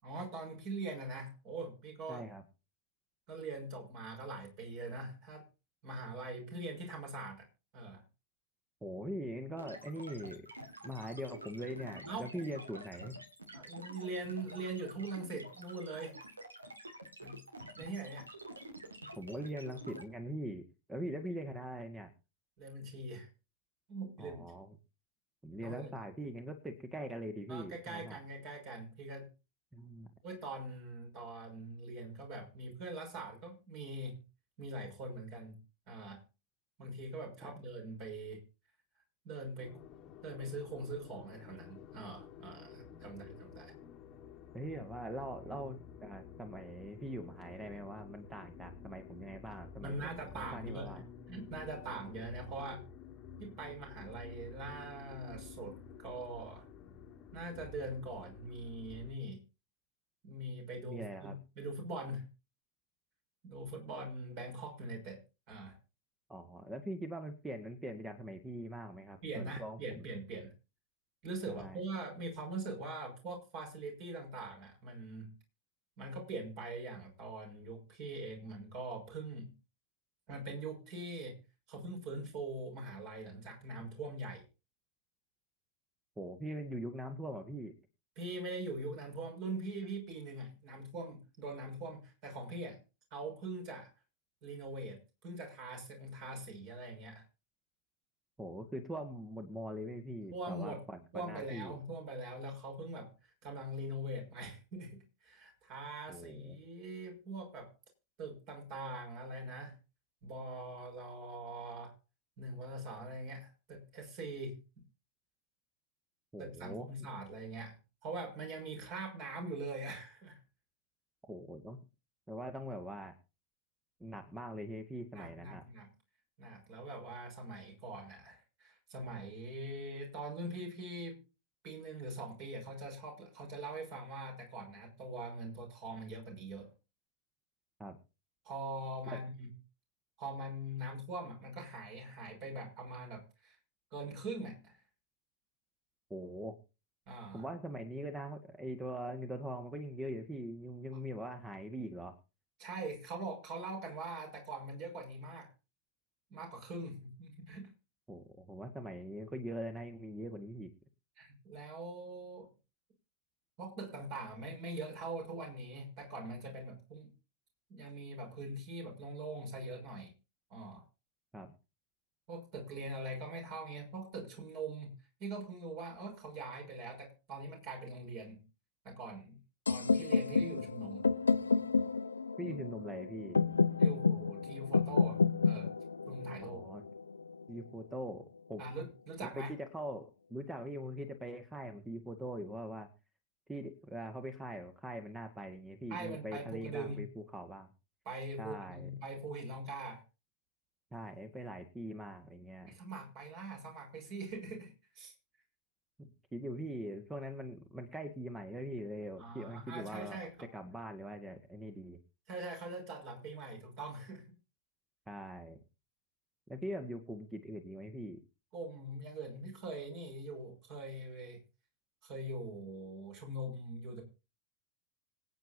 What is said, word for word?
อ๋อตอนพี่เรียนอะนะโอ้พี่ก็ใช่ครับก็เรียนจบมาก็หลายปีเลยนะถ้ามหาลัยพี่เรียนที่ธรรมศาสตร์อ่ะเออโหพี่งั้นก็ไอ้นี่มหาลัยเดียวกับผมเลยเนี่ยเอ้าแล้วพี่เรียนศูนย์ไหนเรียนเรียนอยู่ทุ่งรังสิตนู่นเลยเรียนที่ไหนเนี่ยผมก็เรียนรังสิตเหมือนกันพี่แล้วพี่แล้วพี่เรียนคณะอะไรเนี่ยเรียนบัญชีอ๋อเรียนผมเรียนรัฐศาสตร์พี่งั้นก็ตึกใกล้ๆกันเลยดิพี่ก็ใกล้ๆกันใกล้ๆกันพี่ก็อืมเว้ยตอนตอนเรียนก็แบบมีเพื่อนรัฐศาสตร์ก็มีมีหลายคนเหมือนกันอ่าบางทีก็แบบชอบเดินไปเดินไปเดินไปซื้อของซื้อของอะไรแถวนั้นอ่าอ่าจำได้จำได้แล้วพี่แบบว่าเล่าเล่าอ่าสมัยพี่อยู่มหาลัยได้ไหมว่ามันต่างจากสมัยผมยังไงบ้างสมัมันน่ายผมจะต่างค่อนข้างที่แบบว่าน่าจะต่างเยอะนะเพราะว่าที่ไปมหาลัยล่าสุดก็น่าจะเดือนก่อนมีนี่มีไปดูมีอะไรนะครับไปดูฟุตบอลดูฟุตบอลแบงคอกยูไนเต็ดอ่าอ๋อแล้วพี่คิดว่ามันเปลี่ยนมันเปลี่ยนไปจากสมัยพี่มากไหมครับเปลี่ยนนะส่วนตัวขเปลี่ยนองผมเปลี่ยนเปลี่ยนรู้สึกใช่ว่าเพราะว่ามีความรู้สึกว่าพวกฟาซิลิตี้ต่างๆอ่ะมันมันก็เปลี่ยนไปอย่างตอนยุคพี่เองมันก็เพิ่งมันเป็นยุคที่เขาเพิ่งฟื้นฟูมหาลัยหลังจากน้ำท่วมใหญ่ โหพี่มันอยู่ยุคน้ำท่วมอ่ะพี่พี่ไม่ได้อยู่ยุคน้ำท่วมรุ่นพี่พี่ปีหนึ่งอ่ะน้ำท่วมโดนน้ำท่วมแต่ของพี่อ่ะเขาเพิ่งจะรีโนเวทเพิ่งจะทาสีทาสีอะไรอย่างเงี้ยโหก็คือท่วมหมดมอเลยไหมพี่แต่ว่าท่วมหมดก่อนก่ท่วอนหน้าพี่มไปแล้วท่วมไปแล้วแล้วเขาเพิ่งแบบกำลังรีโนเวทใหม่ทาโสีหพวกแบบตึกต่างๆอะไรนะบอลหนึ่งวสองอะไรเงี้ยตึกเอสซี ตึกสังคมโหศาสตร์อะไรเงี้ยเพราะแบบมันยังมีคราบน้ำอยู่เลยอะ โหต้องแปลว่าต้องแบบว่าหนักมากเลยใช่ไหมพี่สหนักหนักมัยนั้นอ่ะหนักหนักแล้วแบบว่าสมัยก่อนอ่ะสมัยตอนรุ่นพี่พี่ปีหนึ่งหรือสองปีอะเขาจะชอบเขาจะเล่าให้ฟังว่าแต่ก่อนนะตัวเงินตัวทองมันเยอะกว่านี้เยอะครับพอมันพอมันน้ำท่วมอ่ะมันก็หายหายไปแบบประมาณแบบเกินครึ่งอ่ะโหอ่ผมว่าา สมัยนี้ก็นะไอตัวเงินตัวทองมันก็ยังเยอะอยู่พี่ยังยังมีแบบว่าหายไปอีกเหรอใช่เขาบอกเขาเล่ากันว่าแต่ก่อนมันเยอะกว่านี้มากมากกว่าครึ่ง โหผมว่าสมัยนี้ก็เยอะเลยนะยังมีเยอะกว่านี้อีกแล้วพวกตึกต่างๆไม่ไม่เยอะเท่าทุกวันนี้แต่ก่อนมันจะเป็นแบบพุ่งยังมีแบบพื้นที่แบบโล่งๆซะเยอะหน่อยอ๋อครับพวกตึกเรียนอะไรก็ไม่เท่านี้พวกตึกชุมนุมพี่ก็เพิ่งรู้ว่าเออเขาย้ายไปแล้วแต่ตอนนี้มันกลายเป็นโรงเรียนแต่ก่อนตอนพี่เรียนพี่อยู่ชุมนุมพี่ยืนนมอะไรพี่อยู่ทียูโฟโต้เออชุมนุมถ่ายอ๋อรูปทีโฟโต้ผมอ่ารู้รู้ผมจักไหม ไปคิดจะเข้ารู้จักพี่ผมคิดจะไปค่ายของทีโฟโต้อยู่เพราะว่าว่าที่เวลาเขาไปค่ายค่ายมันน่าไปอย่างเงี้ยพี่มีไปใช่มันไปทะเลภูกระดึงบ้างไปภูเขาบ้างไปใช่ภูไปภูหินร่องกล้าใช่ไปหลายที่มากอะไรเงี้ยไปสมัครไปล่ะสมัครไปสิ คิดอยู่พี่ช่วงนั้นมันมันใกล้ปีใหม่แล้วพี่เลยอ่าคิดคิดอ่าอยู่ว่าใช่ใช่ครับจะกลับบ้านหรือว่าจะไอ้นี่ดีใช่ใช่เขาจะจัดหลังปีใหม่ถูกต้อง ใช่แล้วพี่แบบอยู่กลุ่มกิจอื่นอีกไหมพี่กลุ่มอย่างอื่นไม่เคยนี่อยู่เคยเคยอยู่ชุมนุมอยู่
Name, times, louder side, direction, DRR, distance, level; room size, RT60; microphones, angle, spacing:
voice 1, 0.0-2.2 3.3-5.5 5.8-7.5 7.7-8.0 12.1-12.4 13.5-16.1 17.2-17.4 17.7-18.3 22.6-23.3 23.9-24.5 25.6-25.9 27.5-29.3 30.2-34.2 34.6-35.6 35.9-36.2 36.8-38.4 39.2-39.8 40.2-43.7 45.5-45.6 49.8-51.0 51.3-52.8 53.4-56.7 57.3-59.4 60.2-62.3 63.4-65.2 65.5-65.8 69.2-70.5 71.2-75.3 76.0-79.5 80.3-81.4 81.7-84.4 88.2-92.8 93.1-93.9 94.4-97.2 100.3-100.8 101.1-103.1 103.4-107.7 108.2-109.8 110.2-111.9 112.4-114.6 116.4-117.8 118.0-120.4 125.1-125.9 126.4-131.2 131.6-136.7 138.4-139.5 140.2-143.6 143.9-144.8 147.1-147.4 152.6-155.5 156.3-157.7 161.2-162.5 163.6-167.1 167.7-170.1 170.5-170.8 172.3-174.9 175.2-178.4 178.8-179.4 179.7-181.1 182.4-182.5 183.8-185.7 186.1-186.7 188.6-189.5 195.9-197.0 198.1-200.0 202.6-205.1 209.2-210.5 212.3-214.3 218.5-221.4 222.0-224.0, right 2 dB, 40° right, 3 dB, 6.2 m, -43 dB
voice 2, 2.1-2.4 8.8-10.5 10.8-13.1 19.2-20.6 20.9-22.1 24.2-24.7 25.4-28.2 29.7-30.1 37.4-37.5 44.5-51.0 60.9-61.4 66.3-70.0 71.5-71.8 86.2-87.7 98.4-101.7 106.1-106.6 116.3-117.1 121.3-121.8 122.3-123.2 124.0-125.6 137.8-138.0 139.1-139.2 146.1-146.5 147.3-152.2 158.1-160.7 171.3-171.5 182.4-183.4 186.4-186.8 187.5-188.6 189.2-192.9 193.5-197.7 198.4-198.9 200.9-202.7 206.0-210.2 210.5-212.0 215.1-215.6 216.5-218.2, equal, 10° right, 8 dB, 1.6 m, -42 dB
sound 1, 9.6-20.0, right 1 dB, 80° right, 1.9 m, -49 dB
sound 2, 39.6-59.1, left 7 dB, 35° left, 1.5 m, -52 dB
sound 3, 179.7-187.6, left 5 dB, 75° left, 0.5 m, -30 dB
25.5 x 9.2 x 2.8 m, 0.30 s
figure-of-eight pair, 90°, 0 cm